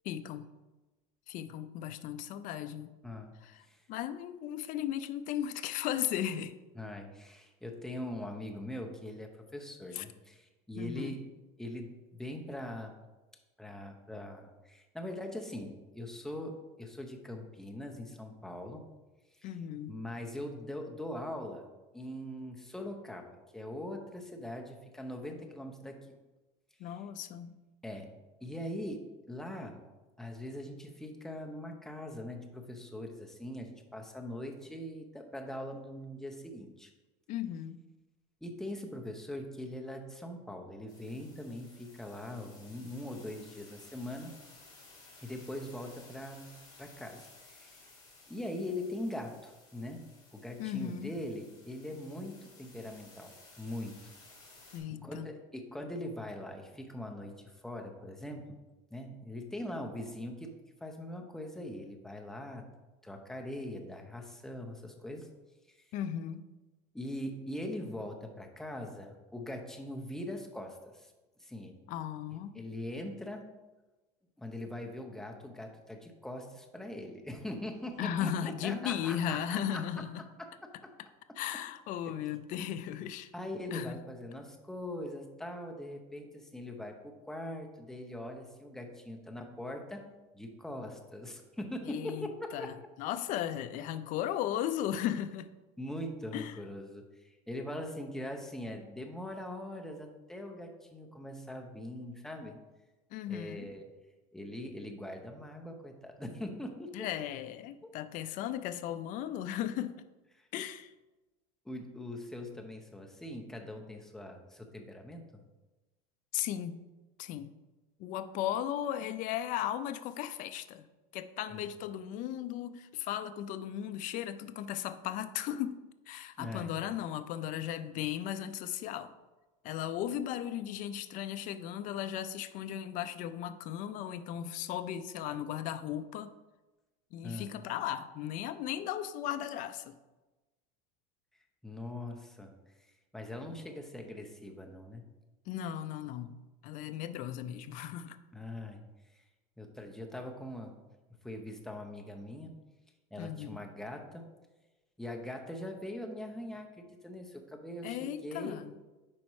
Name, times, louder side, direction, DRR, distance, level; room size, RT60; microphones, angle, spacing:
voice 1, 0.0-0.5 1.3-2.9 3.4-6.6 9.9-10.0 10.8-11.2 19.4-20.0 26.8-27.6 37.3-37.8 50.6-51.1 54.7-55.3 65.9-66.4 71.9-72.6 78.0-80.3 81.4-83.3 83.7-84.1 91.9-95.5 96.3-96.6 103.1-103.7 106.9-110.0 110.5-110.9 116.3-116.8 117.2-117.5 118.0-120.9 121.1-125.8 126.1-129.1 129.6-136.3 137.1-139.9 145.5-146.4 146.6-148.2 153.2-153.6 157.8-158.7, left 10 dB, 45° left, 12 dB, 0.4 m, -36 dB
voice 2, 3.0-3.3 3.6-3.8 6.8-11.2 11.6-12.9 13.6-18.8 19.4-19.5 19.9-21.7 21.9-26.2 27.8-28.1 28.4-29.8 30.2-36.9 38.4-44.3 45.2-47.8 48.3-50.0 50.3-54.0 55.0-58.6 58.9-60.5 60.8-62.7 63.0-65.3 65.7-65.8 66.9-71.1 71.4-71.8 72.5-73.5 74.4-79.8 80.4-80.9 82.1-82.2 83.3-90.1 90.3-92.7 95.8-102.5 103.3-103.9 104.3-107.1 107.8-107.9 110.4-110.5 111.6-115.4 121.5-121.6 126.4-126.7 137.2-137.5 141.6-142.5 143.1-145.0 148.3-148.8 149.1-149.2 149.6-150.7 151.2-152.5 153.1-154.2 155.0-158.6, left 1 dB, 5° left, 2 dB, 0.7 m, -42 dB
sound 1, 40.9-54.8, left 3 dB, 20° left, 2.0 m, -57 dB
5.2 x 4.2 x 4.7 m, 1.1 s
supercardioid pair, 130°, 19 cm